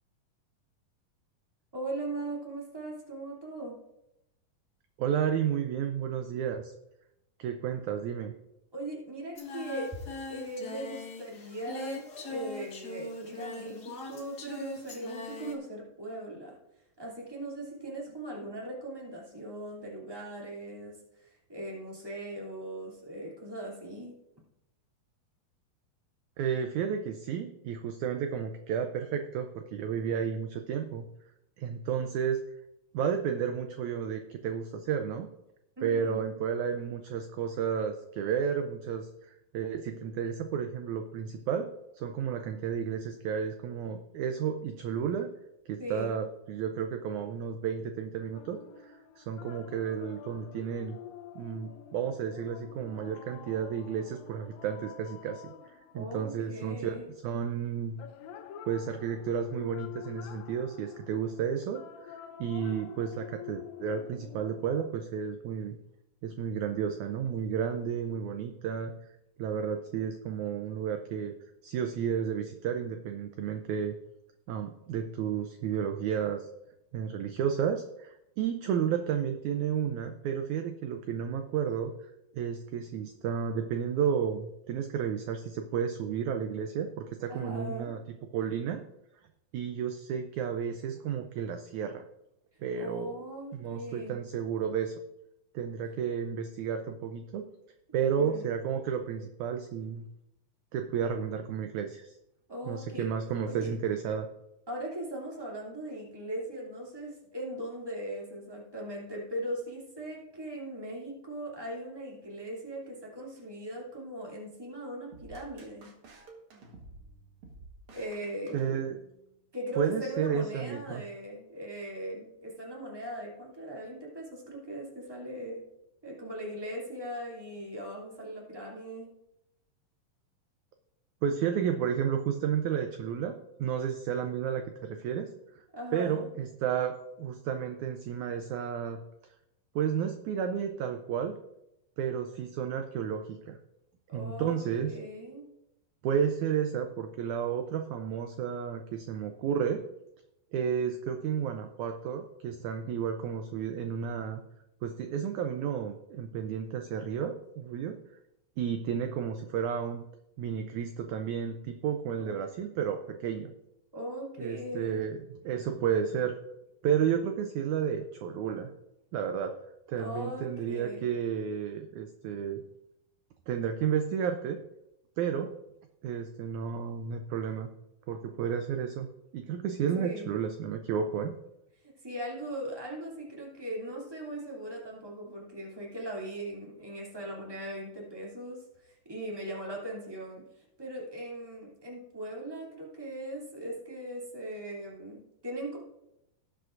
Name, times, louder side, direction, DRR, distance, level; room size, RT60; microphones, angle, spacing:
voice 1, 1.7-3.8 8.7-9.9 10.3-16.6 17.0-24.1 35.8-36.4 45.8-46.2 55.9-57.0 87.3-87.9 92.8-94.2 98.0-98.6 102.5-103.1 103.4-103.7 104.7-115.9 117.9-118.6 119.5-125.6 126.0-129.1 135.7-136.3 144.1-145.4 162.2-162.3 163.9-165.0 170.0-171.1 179.9-180.3 182.0-195.8, right 1 dB, 10° right, -4 dB, 2.2 m, -39 dB
voice 2, 5.0-6.7 7.4-8.3 26.4-31.1 31.6-32.4 32.9-35.3 35.8-41.7 42.0-45.3 45.7-51.0 51.4-58.0 58.7-65.8 66.2-68.9 69.4-71.3 71.6-74.0 74.5-76.5 76.9-88.0 88.3-88.8 89.5-92.0 92.6-93.1 93.5-94.9 95.5-97.5 97.9-100.1 100.7-102.1 102.7-104.3 118.5-119.0 119.8-121.0 131.2-135.3 135.9-139.0 139.8-141.4 142.0-143.6 144.1-145.0 146.0-149.8 150.5-154.4 154.8-158.0 158.6-160.1 160.4-163.5 164.4-166.4 166.8-168.7 169.1-169.6 169.9-172.6 173.5-174.6 175.2-175.5 176.0-177.7 178.1-179.1 179.3-181.4, right 8 dB, 80° right, 6 dB, 1.8 m, -32 dB
Singing, 9.4-15.6, left 3 dB, 55° left, 1.1 m, -42 dB
sound 1, 48.3-56.6 58.0-64.9, left 10 dB, 90° left, 2.4 m, -47 dB
sound 2, 115.1-119.3, right 2 dB, 50° right, 1.9 m, -52 dB
18.0 x 7.6 x 2.6 m, 0.85 s
omnidirectional pair, 4.0 m